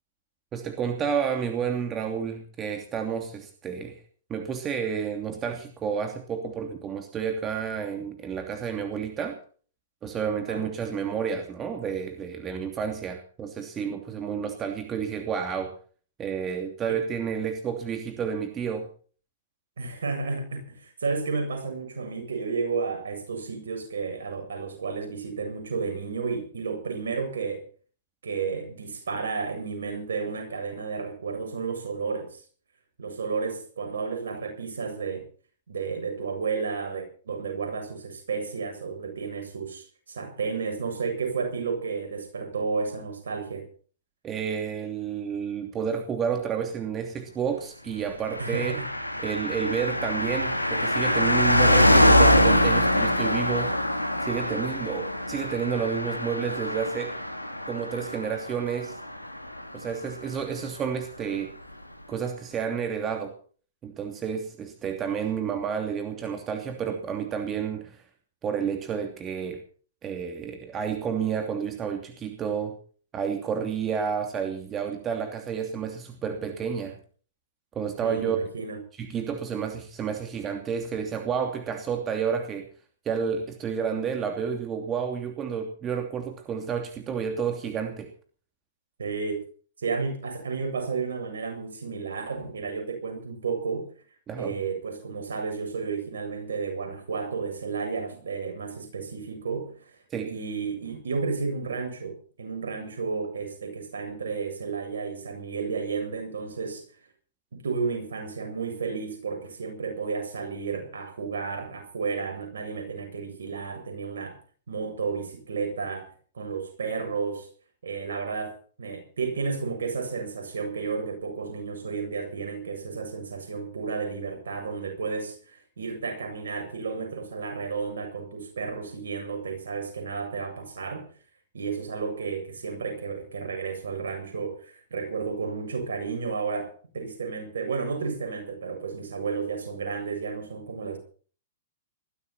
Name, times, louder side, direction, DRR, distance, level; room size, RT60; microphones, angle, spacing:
voice 1, 0.5-4.0 4.3-9.4 10.0-15.7 16.2-18.9 44.2-48.8 49.2-53.7 54.2-57.1 57.7-59.0 59.7-61.5 62.1-63.3 63.8-68.0 68.4-69.6 70.0-72.7 73.1-77.0 77.7-78.4 79.0-82.7 83.0-88.1 94.3-94.5 100.1-100.3, right 7 dB, 20° right, 5 dB, 2.8 m, -30 dB
voice 2, 19.8-27.6 28.2-32.4 33.0-35.3 35.7-43.7 48.4-48.9 78.0-78.8 89.0-89.4 89.8-93.9 94.4-99.9 100.3-106.8 107.5-114.4 114.7-116.1 116.3-117.5 117.8-131.1 131.5-141.0, right 5 dB, 65° right, 5 dB, 7.6 m, -32 dB
Car passing by, 48.3-60.1 60.4-60.5, left 1 dB, 90° left, 2.6 m, -24 dB
21.0 x 15.5 x 4.4 m, 0.43 s
figure-of-eight pair, 110°, 0 cm